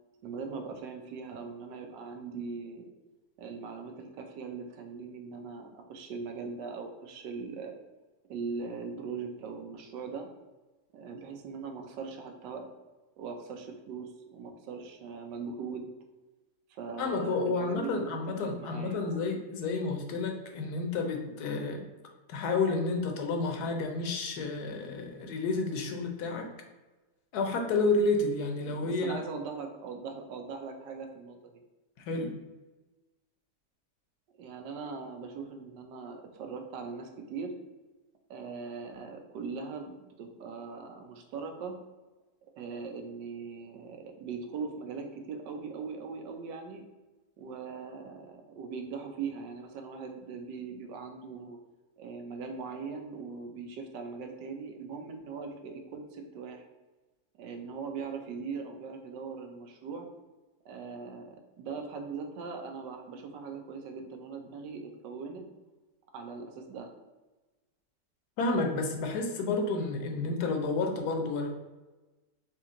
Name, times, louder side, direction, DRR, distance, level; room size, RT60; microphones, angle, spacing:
voice 1, 0.2-2.9 3.4-7.7 8.3-10.3 10.9-12.7 13.2-15.9 16.7-18.2 18.4-19.2 21.2-21.4 28.6-31.4 34.4-37.5 38.3-41.7 42.6-46.8 47.4-51.6 52.0-56.7 57.4-60.1 60.6-65.5 66.1-66.9, right 5 dB, 90° right, 5 dB, 1.3 m, -40 dB
voice 2, 17.0-21.8 22.3-26.5 27.3-29.2 32.0-32.4 68.4-71.5, left 3 dB, 70° left, 3 dB, 1.1 m, -30 dB
4.2 x 3.0 x 3.6 m, 1.2 s
omnidirectional pair, 1.8 m